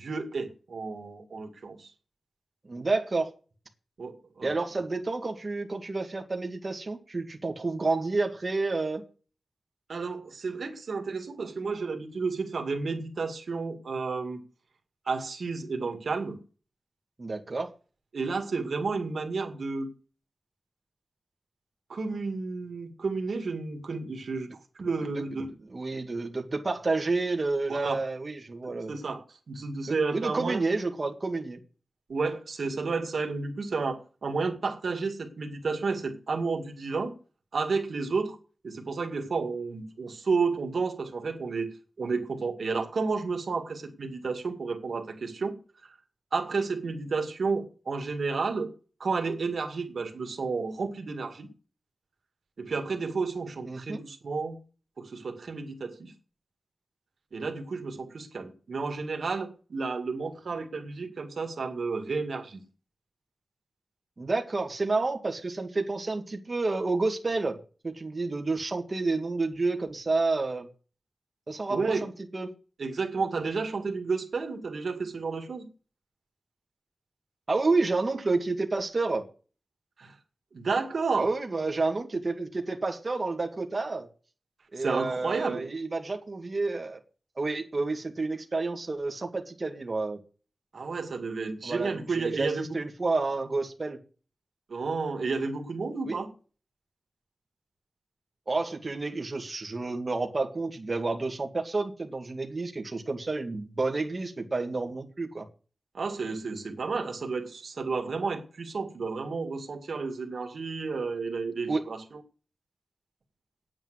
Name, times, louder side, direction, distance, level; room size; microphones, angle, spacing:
voice 1, 0.0-1.9 4.0-4.5 9.9-14.4 15.1-16.4 18.1-19.9 21.9-25.5 27.7-28.0 28.6-30.6 32.1-37.1 37.5-38.4 38.6-45.5 45.8-45.9 46.3-48.7 49.0-51.5 52.6-54.6 55.0-56.1 57.3-62.6 71.7-72.1 72.8-75.7 80.0-80.1 80.5-81.3 84.8-85.6 90.7-92.8 94.7-96.3 105.9-112.2, right 4 dB, 90° right, 2.2 m, -31 dB
voice 2, 2.7-3.3 4.4-9.0 17.2-17.7 25.1-25.2 25.7-28.9 29.9-31.6 53.6-54.0 64.2-67.6 67.8-70.7 71.5-72.5 77.5-79.2 81.2-84.1 84.7-87.0 87.4-90.2 91.6-94.0 96.1-96.2 98.5-105.5 111.7-111.8, right 3 dB, 40° right, 2.0 m, -30 dB
9.3 x 9.0 x 7.9 m
wide cardioid pair, 100°, 0 cm